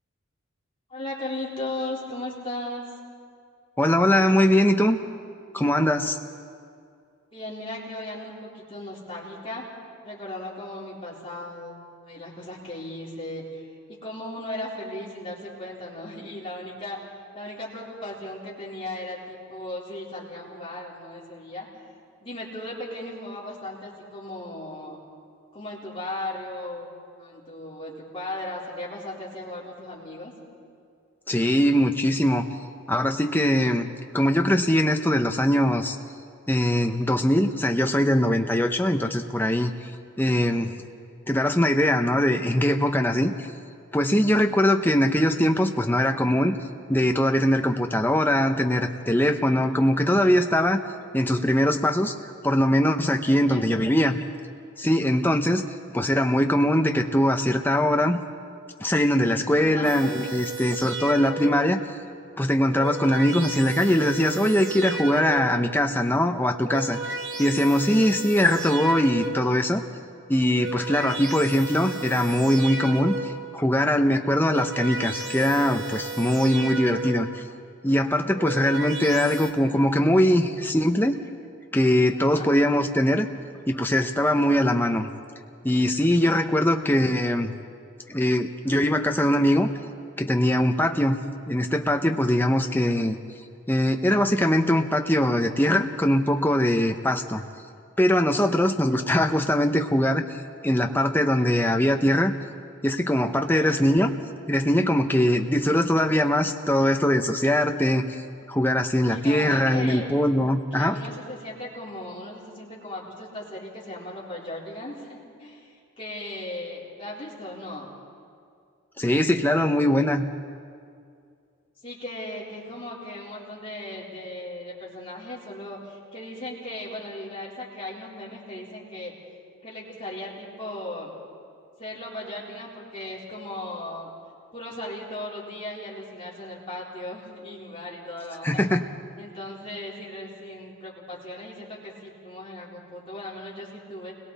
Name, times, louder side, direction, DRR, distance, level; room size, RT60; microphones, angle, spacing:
voice 1, 0.9-2.8 7.3-9.6 10.0-11.8 12.0-13.7 14.0-17.0 17.3-21.7 22.2-25.0 25.5-26.9 27.2-30.3 53.2-53.9 59.5-60.0 71.1-71.3 82.3-82.5 101.3-101.6 103.5-103.8 109.1-110.1 110.7-117.9 121.8-129.1 129.6-131.1 131.8-134.1 134.5-138.7 139.2-144.1, left 1 dB, 25° left, -6 dB, 4.1 m, -37 dB
voice 2, 3.8-5.0 5.5-6.2 31.3-32.4 32.9-36.0 36.5-39.7 40.2-40.8 41.3-43.5 43.9-46.6 46.9-50.8 51.1-52.1 52.4-54.2 54.8-55.6 55.9-58.2 58.8-61.8 62.4-67.0 67.4-69.8 70.3-77.3 77.8-81.2 81.7-83.3 83.7-85.1 85.6-87.5 88.1-89.7 90.2-91.2 91.5-93.2 93.7-97.4 98.0-100.3 100.6-102.3 102.8-104.1 104.5-108.1 108.5-111.0 119.0-120.2 138.4-138.8, left 1 dB, 10° left, 5 dB, 0.9 m, -22 dB
sound 1, 59.8-61.8 62.5-65.7 66.4-69.6 70.3-73.5 74.2-77.4 78.1-79.5, right 3 dB, 80° right, 3.4 m, -34 dB
29.5 x 21.5 x 4.2 m, 2.3 s
head